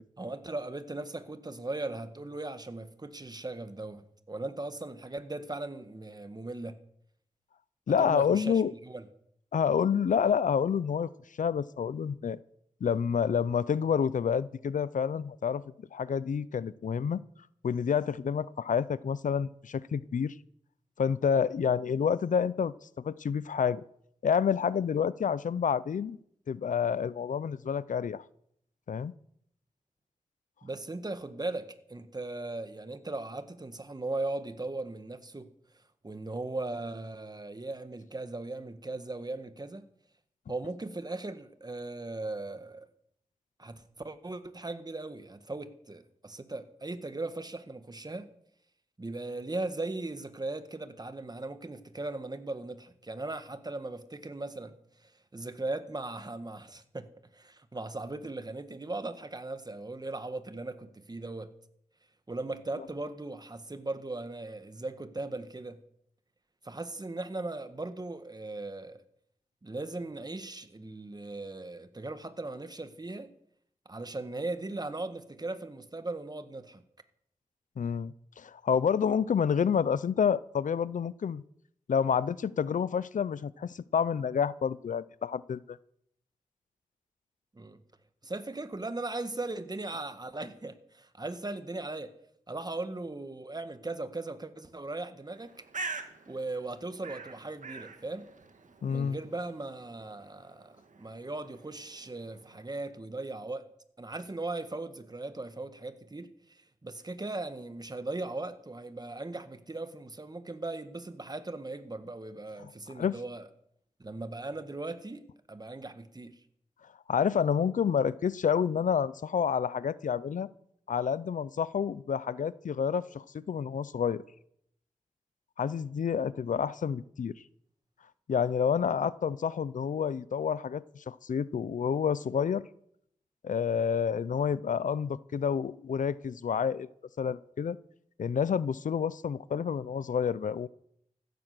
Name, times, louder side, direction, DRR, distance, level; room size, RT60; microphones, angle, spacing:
voice 1, 0.2-6.8 8.0-9.0 30.6-35.5 36.0-39.9 40.5-42.9 43.6-48.3 49.0-54.8 55.0-57.1 57.3-61.5 62.3-65.8 66.6-69.0 69.6-73.3 73.8-76.8 87.5-87.8 88.2-92.1 92.5-95.6 96.3-98.3 98.9-100.7 101.0-103.7 104.0-113.5 114.0-115.2 115.5-116.3, right 2 dB, 30° right, 10 dB, 1.6 m, -38 dB
voice 2, 7.9-8.7 9.5-11.1 11.4-12.4 12.8-15.6 15.9-17.2 17.6-20.3 21.0-22.7 23.0-23.8 24.2-26.2 26.5-28.2 28.9-29.1 77.8-81.4 81.9-85.8 98.8-99.2 113.0-113.2 117.1-120.5 120.9-124.2 125.6-127.4 128.3-132.6 133.4-136.9 137.2-137.8 138.2-140.7, left 7 dB, 90° left, 19 dB, 0.6 m, -29 dB
Bird, 95.3-102.9, right 3 dB, 80° right, 1.8 m, -46 dB
15.0 x 13.5 x 6.7 m, 0.69 s
wide cardioid pair, 70°, 13 cm